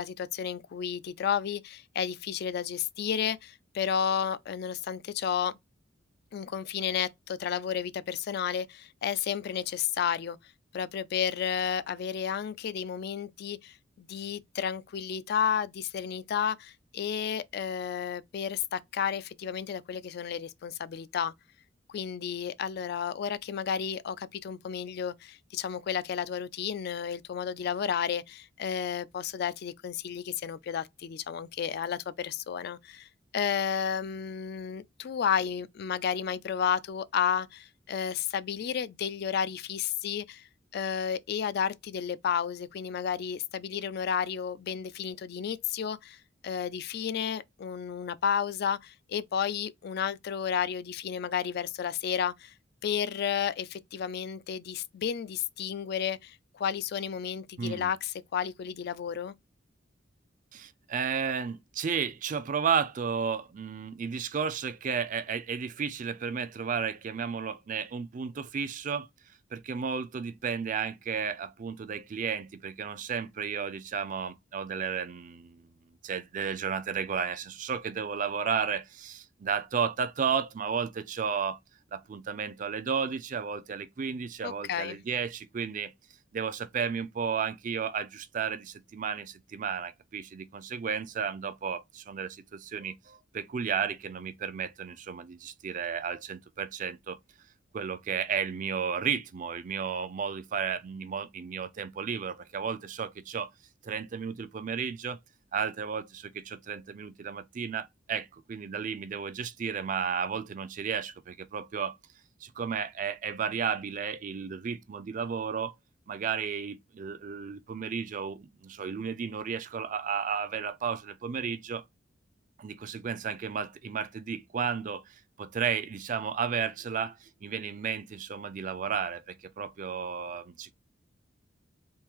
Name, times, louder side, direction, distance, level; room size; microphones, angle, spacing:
voice 1, 0.0-5.5 6.3-10.4 10.7-21.3 21.9-46.2 46.4-52.5 52.8-59.3 84.4-85.0, left 8 dB, 55° left, 0.3 m, -32 dB
voice 2, 57.6-57.9 60.5-69.1 69.5-75.7 76.0-81.6 81.9-85.9 86.3-97.2 97.7-103.5 103.8-105.2 105.5-112.0 112.4-115.7 116.1-121.8 122.6-130.7, right 6 dB, 45° right, 0.4 m, -33 dB
3.6 x 2.6 x 3.0 m
head